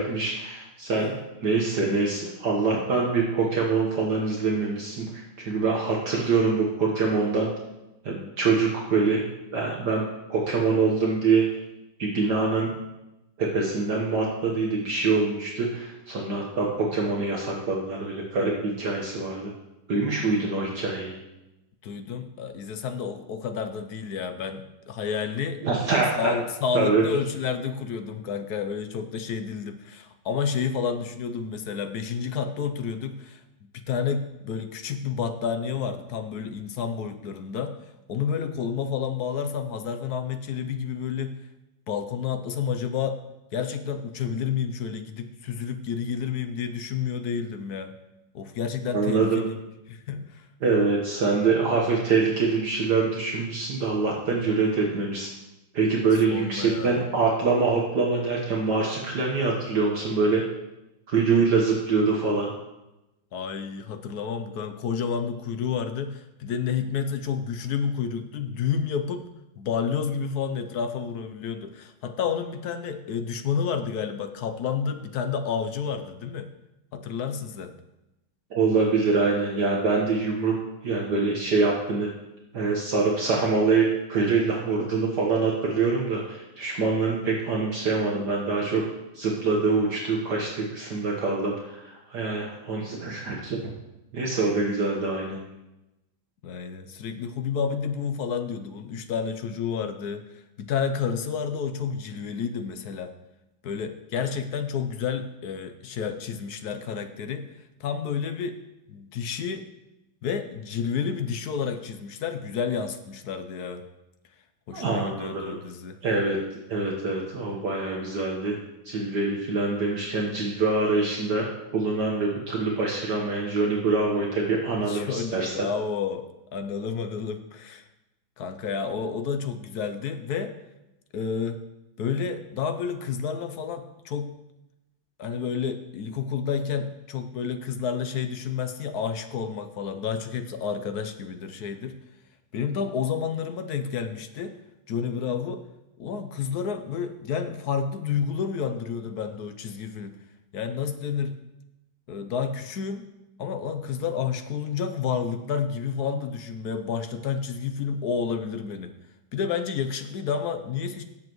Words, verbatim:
vermiş. Sen neyse neyse Allah'tan bir Pokemon falan izlememişsin. Çünkü ben hatırlıyorum bu Pokemon'dan. Yani çocuk böyle ben, ben Pokemon oldum diye bir binanın tepesinden mi atladıydı bir şey olmuştu. Sonra hatta Pokemon'u yasakladılar. Öyle garip bir hikayesi vardı. Duymuş muydun o hikayeyi? Duydum. İzlesem de o, o kadar da değil ya. Ben hayali çok sa- sağlıklı Tabii. ölçülerde kuruyordum kanka. Öyle çok da şey değildim. Ama şeyi falan düşünüyordum mesela. Beşinci katta oturuyorduk. Bir tane böyle küçük bir battaniye vardı. Tam böyle insan boyutlarında. Onu böyle koluma falan bağlarsam Hazarfen Ahmet Çelebi gibi böyle balkondan atlasam acaba gerçekten uçabilir miyim, şöyle gidip süzülüp geri gelir miyim diye düşünmüyor değildim ya. Of, gerçekten Anladım. tehlikeli. Evet, sen de hafif tehlikeli bir şeyler düşünmüşsün de Allah'tan cüret etmemişsin. Peki böyle Sorma yüksekten ya. atlama hoplama derken Marsupilami hatırlıyor musun? Böyle kuyruğuyla zıplıyordu falan. Ay, hatırlamam bu kadar. Kocaman bir kuyruğu vardı. Bir de ne hikmetse çok güçlü bir kuyruktu. Düğüm yapıp balyoz gibi falan etrafa vurabiliyordu. Hatta onun bir tane e, düşmanı vardı galiba. Kaplandı. Bir tane de avcı vardı değil mi? Hatırlarsın sen. Olabilir aynen. Yani ben de yumruk yani böyle şey yaptığını e, sarıp sarmalayıp kuyruğuyla vurduğunu falan hatırlıyorum da düşmanlarını pek anımsayamadım. Ben daha çok zıpladığı, uçtuğu, kaçtığı kısımda kaldım. Yani onu... Neyse o da güzeldi aynen. Aynen. Sürekli Hubi Babi bu falan diyordu. Bunun üç tane çocuğu vardı. Bir tane karısı vardı, o çok cilveliydi mesela. Böyle gerçekten çok güzel e, şey çizmişler karakteri. Tam böyle bir dişi ve cilveli bir dişi olarak çizmişler. Güzel yansıtmışlardı ya. Hoşuma gidiyordu o Anladım. dizi. Evet, evet, evet. O bayağı güzeldi. Cilveli filan demişken cilve arayışında bulunan ve bir türlü başaramayan Johnny Bravo'yu da bir analım Johnny istersen. Bravo. Analım analım. Kanka ya, o, o da çok güzeldi ve e, böyle daha böyle kızlarla falan çok, hani böyle ilkokuldayken çok böyle kızlarla şey düşünmezsin ya, aşık olmak falan. Daha çok hepsi arkadaş gibidir, şeydir. Benim tam o zamanlarıma denk gelmişti Johnny Bravo. Ulan kızlara böyle yani farklı duygular uyandırıyordu bende o çizgi film. Yani nasıl denir? Ee, Daha küçüğüm ama lan kızlar aşık olunacak varlıklar gibi falan da düşünmeye başlatan çizgi film o olabilir beni. Bir de bence yakışıklıydı ama niye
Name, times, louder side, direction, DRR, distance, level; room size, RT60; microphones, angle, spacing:
voice 1, 0.0-7.5 8.0-9.2 9.5-10.0 10.3-11.4 12.0-12.7 13.4-19.5 19.9-21.2 25.6-26.1 26.7-27.0 48.9-49.4 50.6-55.3 55.7-60.4 61.1-62.5 78.5-80.5 80.8-82.1 82.5-83.8 84.1-88.8 89.1-93.6 94.1-95.4 114.7-115.6 116.0-116.4 116.7-118.6 118.8-121.5 121.7-125.7, right 4 dB, 55° right, -2 dB, 1.7 m, -25 dB
voice 2, 21.8-25.6 25.9-33.4 33.7-37.8 38.1-41.3 41.9-43.2 43.5-48.0 48.3-49.6 49.9-50.5 56.3-57.0 63.3-69.2 69.6-76.5 76.9-77.7 96.4-103.1 103.6-107.5 107.8-108.6 108.9-109.7 110.2-113.8 114.7-116.0 124.9-126.2 126.5-127.8 128.4-130.5 131.1-131.6 132.0-134.3 135.2-141.9 142.5-144.6 144.9-145.6 146.0-150.2 150.5-151.4 152.1-153.1 153.4-158.9 159.3-161.0, left 6 dB, 65° left, 8 dB, 1.0 m, -30 dB
17.0 x 7.3 x 3.1 m, 0.94 s
omnidirectional pair, 2.2 m